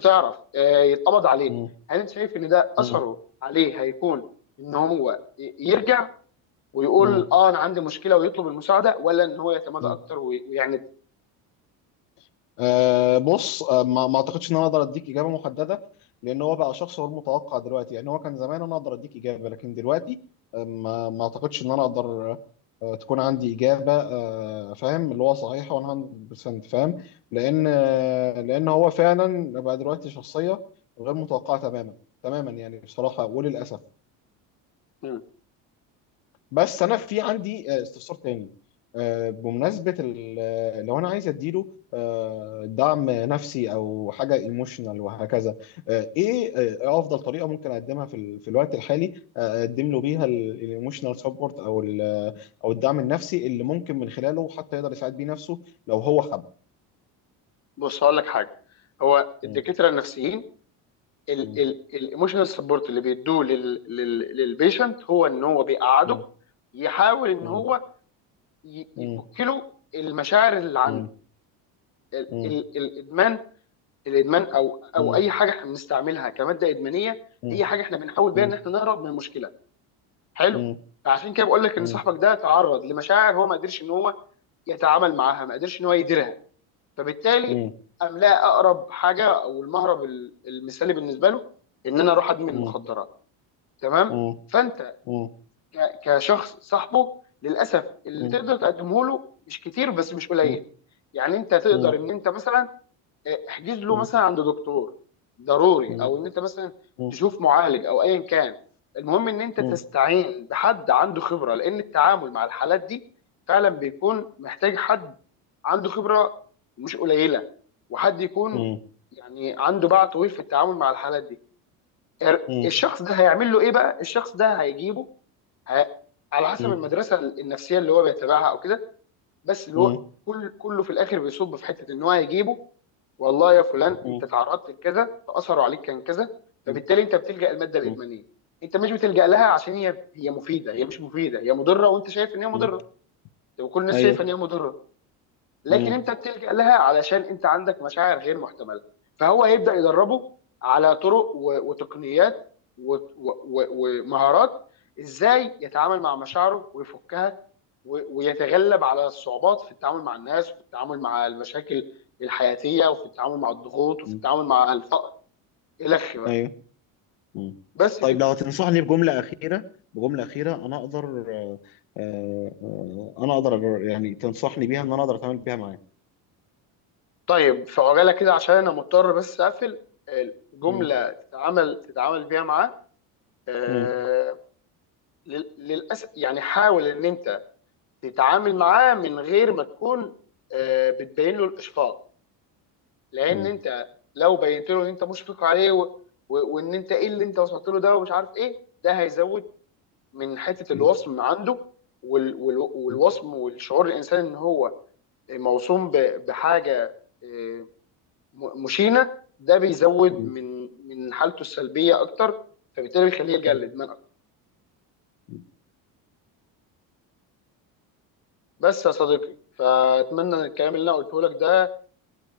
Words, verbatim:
تعرف آه، يتقبض عليه. مم. هل انت شايف ان ده مم. اثره عليه هيكون ان هو ي- يرجع ويقول مم. اه انا عندي مشكله ويطلب المساعده، ولا ان هو يتمادى مم. اكتر وي- ويعند؟ آه بص، آه ما ما اعتقدش ان انا اقدر اديك اجابه محدده، لان هو بقى شخص غير متوقع دلوقتي. يعني هو كان زمان انا اقدر اديك اجابه، لكن دلوقتي آه ما ما اعتقدش ان انا اقدر آه تكون عندي اجابه آه فاهم اللي هو صحيحه مية بالمية فاهم. لان آه لان هو فعلا بقى دلوقتي شخصيه غير متوقعه تماما تماما يعني بصراحه وللاسف. مم. بس انا في عندي آه، استفسار تاني آه، بمناسبه ال- آه، لو انا عايز اديله آه، دعم نفسي او حاجه ايموشنال وهكذا. آه، ايه آه، إيه افضل طريقه ممكن اقدمها في ال- في الوقت الحالي آه، اقدم له بيها الايموشنال سبورت او ال- او الدعم النفسي اللي ممكن من خلاله حتى يقدر يساعد بيه نفسه لو هو حب. بص هقول لك حاجه. هو م- الدكاتره النفسيين م- الايموشنال سبورت اللي بيدوه للبيشنت هو ان هو بيقعده م- يحاول ان م- هو ي- م- يفك له المشاعر اللي عنده. م- ال- م- ال- الادمان الادمان او او م- اي حاجه احنا بنستعملها كماده ادمانيه هي حاجه احنا بنحاول بيها ان م- احنا نهرب من المشكله. حلو. م- عشان كده بقول لك ان م- صاحبك ده تعرض لمشاعر هو ما قدرش ان هو يتعامل معاها، ما قدرش ان هو يديرها، فبالتالي م- املاء اقرب حاجه او المهرب ال- المثالي بالنسبه له ان انا اروح ادمن م- المخدرات. تمام. م- فانت م- ك- كشخص صاحبه للاسف اللي م- تقدر تقدمه له مش كتير بس مش م- قليل. يعني انت تقدر ان م- انت مثلا اه، احجز له م- مثلا عند دكتور ضروري، او ان انت مثلا م- تشوف معالج او ايا كان. المهم ان انت م- تستعين بحد عنده خبره، لان التعامل مع الحالات دي فعلا بيكون محتاج حد عنده خبره مش قليله، وحد يكون م- يعني عنده باع طويل في التعامل مع الحالات دي. ار- م- الشخص ده هيعمل له ايه بقى؟ الشخص ده هيجيبه ه... على حسب م- المدرسه النفسيه اللي هو بيتبعها او كده، بس اللي هو م- كل كله في الاخر بيصب في حته ان هو هيجيبه والله يا فلان انت م- تعرضت لكذا فاثروا عليك كان كذا، فبالتالي انت بتلجا الماده م- الادمانيه. انت مش بتلجا لها عشان هي هي مفيده، هي مش مفيده، هي مضره وانت شايف ان هي م- مضره، وكل الناس شايفه ان هي ايوه. مضره، لكن م- انت بتلجأ لها علشان انت عندك مشاعر غير محتمله. فهو هيبدأ يدربه على طرق و- وتقنيات و- و- ومهارات ازاي يتعامل مع مشاعره ويفكها و- ويتغلب على الصعوبات في التعامل مع الناس، وفي التعامل مع المشاكل الحياتيه، وفي التعامل مع الضغوط، وفي م- التعامل مع الفقر الخ بقى. ايوه. م. بس طيب كده. لو هتنصحني بجملة أخيرة بجملة أخيرة أنا أقدر آه، آه، آه، أنا أقدر يعني تنصحني بيها إن أنا أقدر أتعامل بيها معاه. طيب في عجاله كده عشان انا مضطر بس اقفل. م- الجمله تتعامل تتعامل بيها معاه. م- آه، لل- للاسف يعني حاول ان انت تتعامل معاه من غير ما تكون آه، بتبين له الاشفاق، لان م- انت لو بينت له ان انت مشفق عليه و... و... وان انت ايه اللي انت وصلت له ده ومش عارف ايه، ده هيزود من حته م- الوصم عنده وال... وال... والوصم والشعور الانسان ان هو موصوم ب... بحاجه آه، م- مشينه، ده بيزود م- من من حالته السلبيه اكتر، فبالتالي بيخليه يلجا للادمان اكتر. بس يا صديقي، فاتمنى ان الكلام اللي انا قلته لك ده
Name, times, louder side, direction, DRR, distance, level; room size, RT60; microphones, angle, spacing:
voice 1, 0.0-1.5 1.9-3.2 3.4-4.2 4.6-6.1 6.7-10.8 35.0-35.2 57.8-58.5 59.0-60.4 61.3-66.2 66.7-67.8 68.6-69.1 69.4-69.6 69.9-71.0 72.1-73.4 74.1-77.1 77.5-79.5 80.4-80.6 81.0-84.1 84.7-86.3 87.0-87.6 88.0-91.4 91.8-93.0 93.8-94.1 94.5-94.9 95.7-97.1 97.4-99.2 99.5-100.6 101.1-102.7 103.2-104.9 105.4-106.7 107.1-108.5 108.9-113.0 113.5-115.1 115.6-116.3 116.8-117.4 117.9-118.6 119.2-121.3 122.2-125.0 125.7-125.9 126.3-128.8 129.5-129.9 130.3-132.6 133.2-136.3 136.7-138.2 138.7-142.8 143.6-144.7 145.6-148.8 149.2-150.2 150.6-152.3 152.8-154.5 155.0-157.3 157.9-161.8 162.2-165.1 165.8-166.3 167.8-168.0 177.3-179.8 180.1-182.7 183.5-184.4 185.3-187.4 188.0-190.1 190.5-191.9 193.1-193.9 194.2-195.9 196.3-198.5 198.8-199.4 200.1-201.6 202.0-204.7 205.3-206.9 207.2-207.7 208.4-209.1 209.4-212.3 212.8-213.9 218.6-219.2 219.6-221.7, left 10 dB, 40° left, 13 dB, 1.3 m, -22 dB
voice 2, 12.6-15.8 16.2-20.2 20.5-22.4 22.8-27.0 27.3-30.6 31.0-31.9 32.2-33.8 36.5-38.5 38.9-41.6 41.9-55.6 55.9-56.4 59.4-59.6 61.4-61.6 66.1-66.2 67.4-67.6 69.0-69.2 70.9-71.1 72.3-72.5 75.0-75.2 77.4-77.6 78.3-78.5 80.5-80.7 81.8-82.0 87.5-87.7 92.5-92.7 94.1-94.3 95.1-95.3 98.2-98.3 100.4-100.6 101.7-101.9 103.9-104.1 105.9-106.1 107.0-107.1 109.6-109.8 118.5-118.8 122.5-122.7 126.6-126.8 129.8-130.0 134.0-134.2 136.7-136.8 137.8-137.9 142.5-142.7 143.9-144.2 145.7-145.9 164.1-164.2 166.2-166.5 167.3-167.5 168.0-169.6 169.9-171.6 172.0-175.8 180.7-180.9 183.7-183.9 193.3-193.5 200.7-200.9 202.9-203.0 210.2-210.3 215.3-215.4, left 16 dB, 85° left, 16 dB, 1.2 m, -25 dB
19.0 x 11.5 x 5.2 m, 0.44 s
cardioid pair, 105°, 41 cm